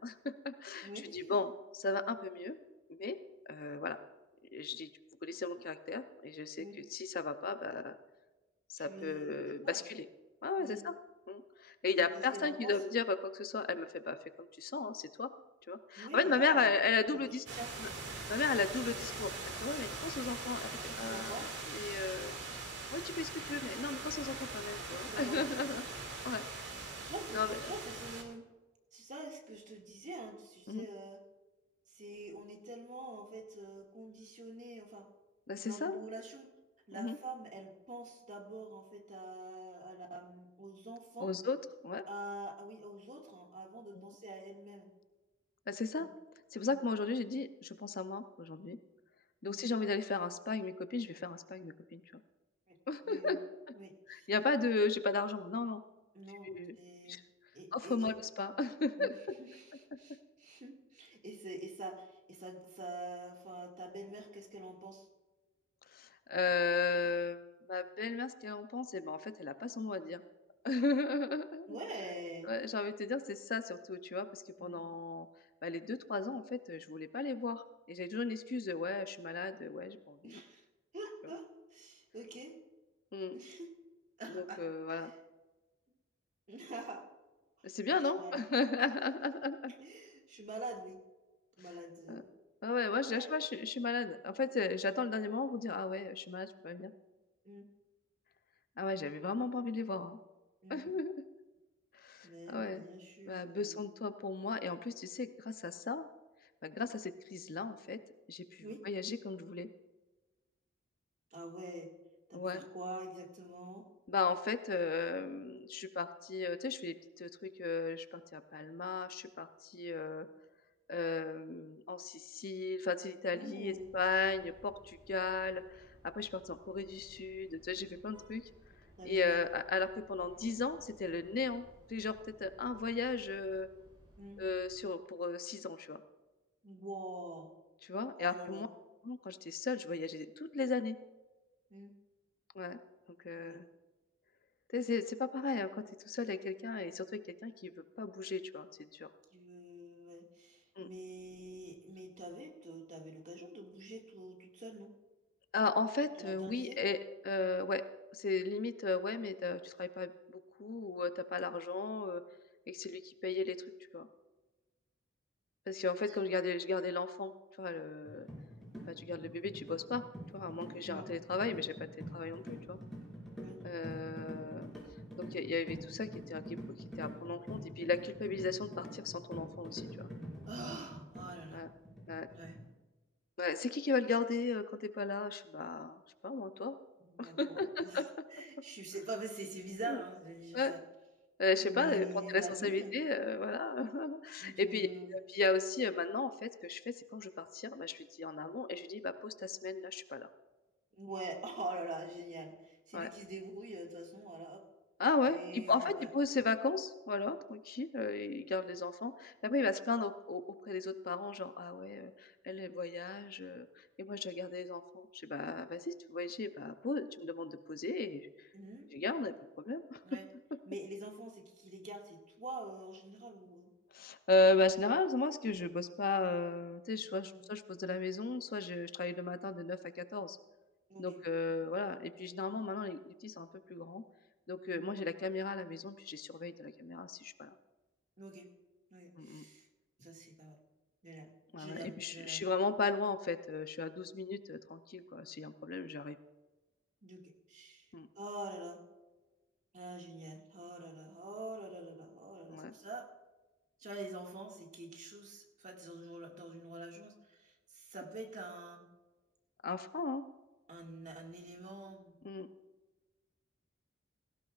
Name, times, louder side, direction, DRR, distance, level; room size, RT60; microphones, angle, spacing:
voice 1, 0.0-1.5 1.8-2.6 2.9-3.2 3.5-4.0 4.5-4.9 5.2-8.0 8.7-10.1 10.4-10.9 11.3-15.3 15.7-17.4 17.8-17.9 18.3-22.3 22.9-25.8 26.2-26.4 27.3-27.6 30.7-30.9 35.5-36.0 36.9-37.2 41.2-41.6 41.8-42.0 43.9-44.1 45.7-46.1 46.5-48.8 49.4-52.2 52.9-53.4 54.1-55.8 56.4-56.7 57.1-57.2 57.7-59.1 65.9-70.2 70.6-71.7 72.5-75.3 75.6-80.4 83.1-83.4 84.3-85.1 87.6-89.7 92.1-92.2 92.6-96.9 98.8-100.2 100.7-101.1 102.0-102.8 103.3-106.1 106.6-108.0 108.3-109.7 112.3-112.6 114.1-120.3 120.9-128.4 129.0-131.6 131.9-133.7 134.4-136.0 137.8-138.7 139.0-141.0 142.5-142.8 143.2-143.6 144.7-147.7 148.0-148.7 148.9-149.1 150.8-150.9 155.5-157.0 157.2-157.8 158.1-162.2 162.7-163.6 163.9-164.1 165.7-167.3 167.6-168.3 169.0-170.0 170.3-172.8 173.6-174.7 175.3-176.6 177.0-180.1 181.5-181.7 182.1-182.3 183.4-186.7 187.2-188.1 189.8-190.0 190.5-190.7 191.4-196.8 197.1-200.3 202.9-203.1 205.0-213.7 214.0-218.3 218.9-220.0 223.9-230.4 231.0-234.0 234.5-237.5 239.2-239.4 241.5-246.2 247.9-248.1 252.5-252.7 259.6-260.2 262.2-262.5, left 4 dB, 50° left, 11 dB, 0.6 m, -36 dB
voice 2, 0.8-1.4 6.6-6.8 8.8-9.4 9.6-9.9 10.6-10.8 12.0-12.1 12.3-12.8 16.0-16.7 17.1-17.2 17.5-17.7 20.9-22.0 24.9-25.6 27.0-28.5 28.9-31.2 31.9-35.1 35.6-36.5 36.9-41.3 42.1-44.9 46.0-46.1 46.7-46.8 49.4-49.6 52.7-52.8 53.0-53.4 53.7-54.3 56.1-57.2 57.5-58.1 59.0-59.1 59.4-59.7 60.0-65.1 71.7-72.5 74.6-74.9 80.2-80.6 80.9-82.6 83.3-83.7 84.2-84.6 84.9-85.2 86.5-87.1 88.2-88.4 89.1-89.2 89.8-91.0 91.6-92.3 93.0-93.3 97.4-97.7 100.6-100.9 102.2-103.8 108.6-108.8 111.3-111.9 112.3-113.9 123.3-123.9 129.0-129.4 134.2-134.4 136.6-137.5 138.2-138.6 141.7-141.9 143.3-143.6 149.3-154.9 156.2-156.8 166.1-166.2 170.8-171.1 173.4-173.6 180.4-181.6 182.2-182.6 187.0-188.0 188.3-190.8 191.6-192.9 194.4-195.1 200.9-204.6 205.2-206.1 218.5-218.9 220.0-220.3 220.7-223.7 227.2-227.4 230.9-231.2 234.7-234.9 238.2-238.5 238.9-239.7 240.0-240.6 241.0-241.3 241.6-242.4 247.0-247.9 248.2-248.8 249.7-253.1 253.8-258.9 260.7-262.2, right 2 dB, 40° right, 2 dB, 2.0 m, -46 dB
sound 1, 17.5-28.2, right 3 dB, 65° right, 2.2 m, -42 dB
sound 2, 123.6-134.9, right 1 dB, 25° right, 4.8 m, -62 dB
sound 3, 168.1-182.7, equal, ahead, 4.8 m, -47 dB
17.5 x 16.0 x 2.4 m, 1.1 s
head